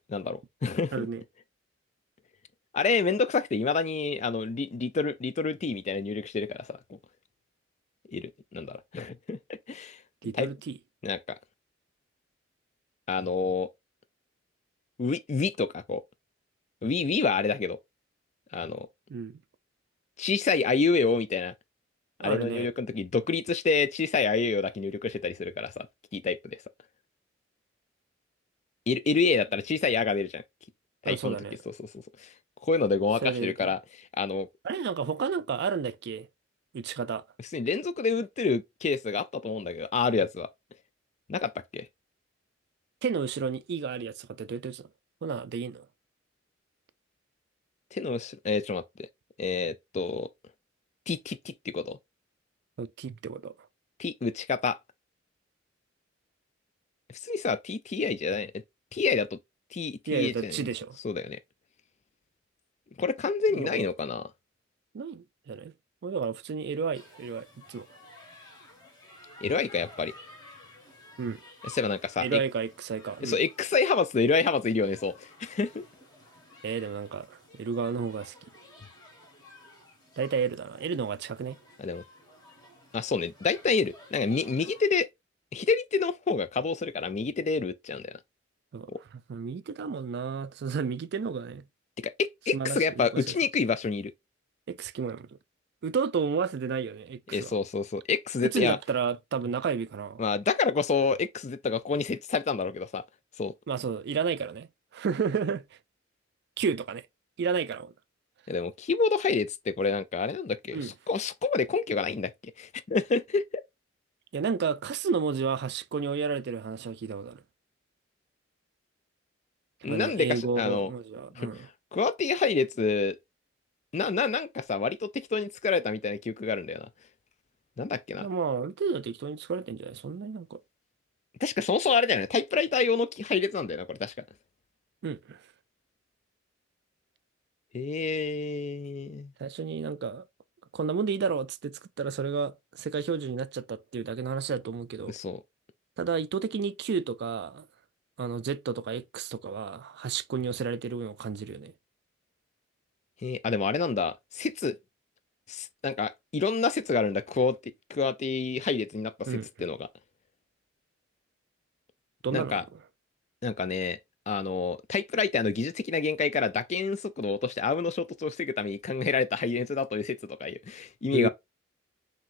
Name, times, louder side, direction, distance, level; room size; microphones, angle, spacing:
voice 1, 0.1-1.1 2.7-6.8 8.1-9.4 9.7-10.0 10.3-10.5 11.0-11.2 13.1-13.7 15.0-16.0 16.8-17.8 18.5-18.9 20.2-21.5 22.2-25.9 26.1-26.6 28.9-30.4 31.0-31.4 32.2-32.3 32.6-34.5 37.5-40.5 41.3-41.9 47.9-49.1 49.4-50.3 51.1-52.0 54.0-54.8 57.2-58.5 58.9-59.4 59.7-60.6 61.0-61.4 63.0-64.3 69.4-70.1 71.6-72.4 73.2-75.8 81.8-82.0 82.9-85.1 85.5-88.1 88.9-89.0 92.0-94.1 97.3-98.8 100.2-103.0 103.4-103.5 108.5-112.3 112.6-113.4 119.8-120.9 121.4-121.6 121.9-123.2 123.9-126.9 127.8-128.3 131.4-134.1 137.7-139.3 145.1-145.4 153.2-154.8 155.5-157.6 157.9-159.9 162.3-162.6 163.4-164.0 164.3-171.3, left 4 dB, 35° left, 0.4 m, -28 dB
voice 2, 0.9-1.2 10.2-10.8 19.1-19.4 22.2-22.7 31.0-31.6 33.2-33.7 34.6-36.3 36.7-37.2 43.0-44.9 45.2-45.9 52.8-53.5 60.1-61.0 63.5-63.9 64.9-65.7 66.0-67.9 71.2-71.4 72.2-73.4 76.6-78.3 80.2-81.6 88.7-91.6 92.5-93.3 94.7-95.3 95.8-97.5 98.4-100.2 103.7-105.6 106.6-107.0 107.4-107.9 110.7-110.9 114.3-117.4 119.9-121.7 128.2-130.6 135.0-135.4 139.4-140.3 140.7-145.1 146.0-147.7 148.2-151.7 159.3-159.5 162.2-162.8 171.1-171.3, right 5 dB, 60° right, 0.4 m, -31 dB
sound 1, 66.9-84.8, left 1 dB, 20° left, 1.6 m, -53 dB
5.9 x 2.9 x 2.4 m
head